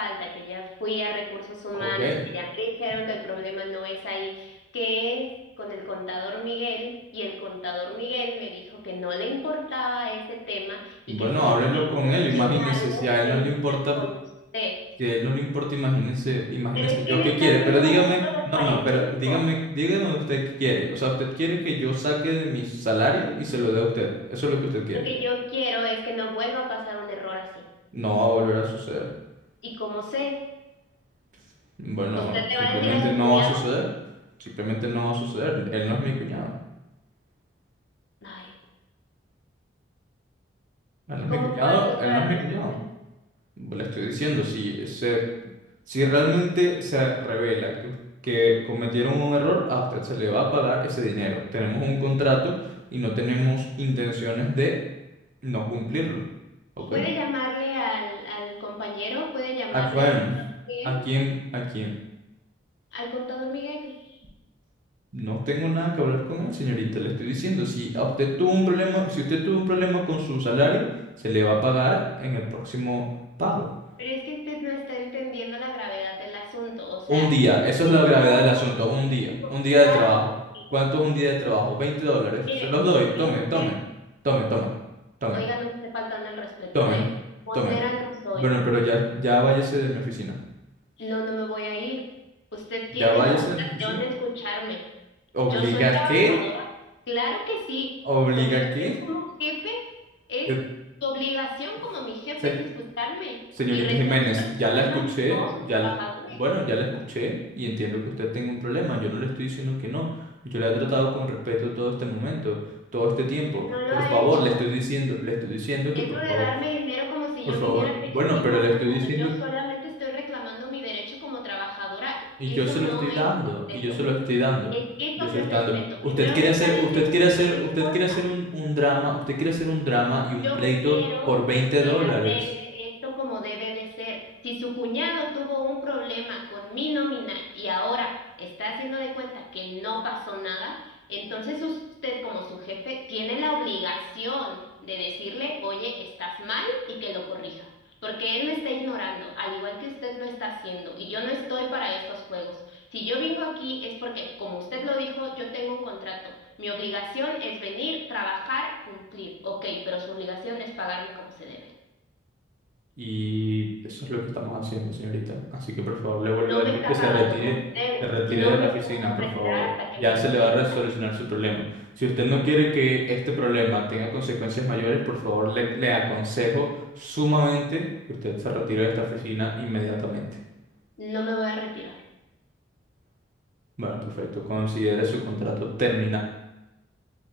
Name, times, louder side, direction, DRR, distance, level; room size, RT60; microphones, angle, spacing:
voice 1, 0.0-5.3 5.6-14.2 14.5-14.8 16.7-19.4 24.9-27.6 29.6-30.4 32.2-33.6 38.2-38.5 41.3-42.8 56.9-60.1 60.7-61.0 62.9-63.9 74.0-77.3 77.8-77.9 78.2-78.6 79.4-79.5 79.8-80.1 80.5-80.6 82.5-82.7 83.2-83.7 85.3-87.1 87.5-88.4 91.0-92.0 92.5-93.5 93.8-94.8 95.5-96.6 97.1-97.9 98.3-99.8 100.3-100.5 101.0-102.7 103.0-103.4 103.7-104.0 104.3-106.4 113.5-114.6 115.9-117.9 118.3-118.8 119.2-122.2 122.5-123.3 123.7-124.0 124.7-127.0 127.4-128.2 130.4-134.2 134.4-138.1 138.4-147.7 148.0-156.2 156.6-161.7 166.4-170.5 181.0-182.0, left 2 dB, 70° left, 1 dB, 0.8 m, -30 dB
voice 2, 1.7-2.2 11.1-14.0 15.0-18.2 18.5-25.0 27.9-29.1 31.8-33.9 34.6-36.5 41.1-42.7 43.6-45.2 45.9-47.9 48.3-54.8 55.4-56.2 56.8-57.0 59.7-60.3 60.8-61.9 65.1-70.9 71.2-73.0 73.4-73.7 77.1-80.3 80.7-83.7 84.2-84.7 85.2-85.4 86.7-87.0 87.5-87.7 88.3-90.4 93.0-94.0 95.3-96.4 98.0-98.9 100.5-100.6 102.4-102.6 103.6-105.4 105.7-105.9 106.3-110.1 110.4-112.6 112.9-113.6 113.9-116.0 116.3-116.5 117.5-119.3 122.4-124.7 125.2-125.7 126.0-131.0 131.3-132.4 163.0-166.6 167.0-167.5 168.0-169.7 170.0-171.6 172.0-177.9 178.2-180.3 183.8-186.2, equal, 45° right, 0 dB, 0.7 m, -24 dB
6.4 x 3.2 x 2.4 m, 0.94 s
head